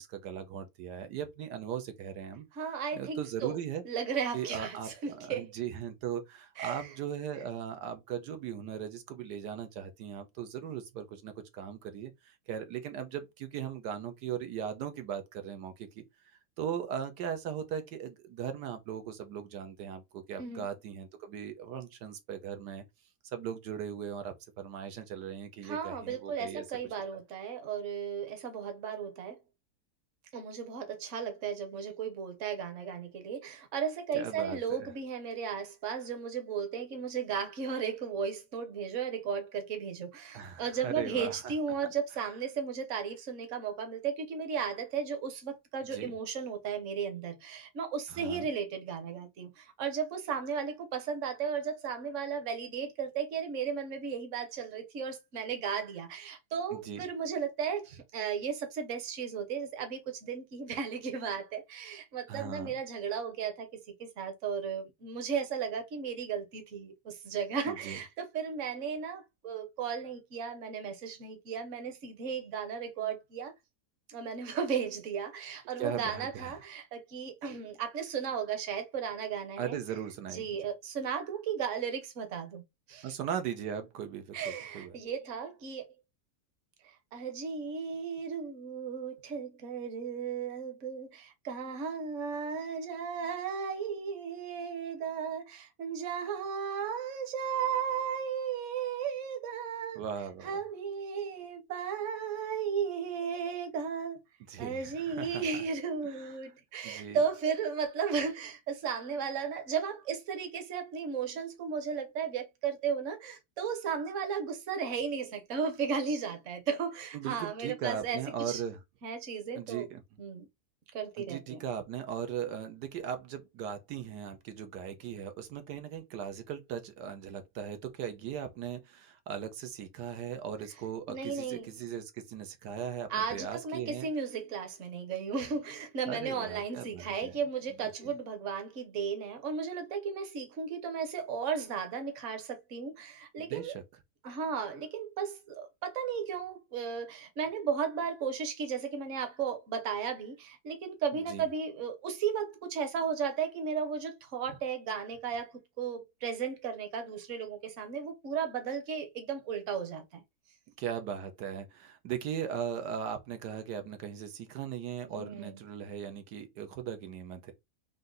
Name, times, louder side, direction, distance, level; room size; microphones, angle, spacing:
voice 1, 0.0-2.4 2.9-3.8 4.3-16.0 16.6-22.8 23.3-26.6 34.1-34.9 40.3-41.5 45.9-46.1 48.1-48.5 56.7-57.1 62.3-62.8 67.7-68.0 75.8-76.6 79.6-80.6 83.0-85.0 99.9-100.5 104.5-105.6 106.0-106.4 106.8-107.2 117.1-118.8 119.5-120.0 121.2-134.1 136.1-137.4 138.0-138.1 143.4-143.8 151.3-151.4 160.8-167.5, right 9 dB, 85° right, 1.3 m, -38 dB
voice 2, 2.5-3.6 3.8-5.5 6.6-6.9 20.4-20.7 25.6-29.4 30.3-63.7 64.0-73.5 74.1-79.8 80.3-82.6 82.9-83.1 84.3-85.9 86.8-100.0 100.4-104.2 104.6-118.2 118.5-118.6 119.0-119.9 120.2-120.5 120.9-121.6 131.1-131.7 133.1-143.7 144.2-160.2 165.0-165.6, right 6 dB, 50° right, 1.2 m, -35 dB
3.8 x 2.7 x 3.8 m
omnidirectional pair, 1.8 m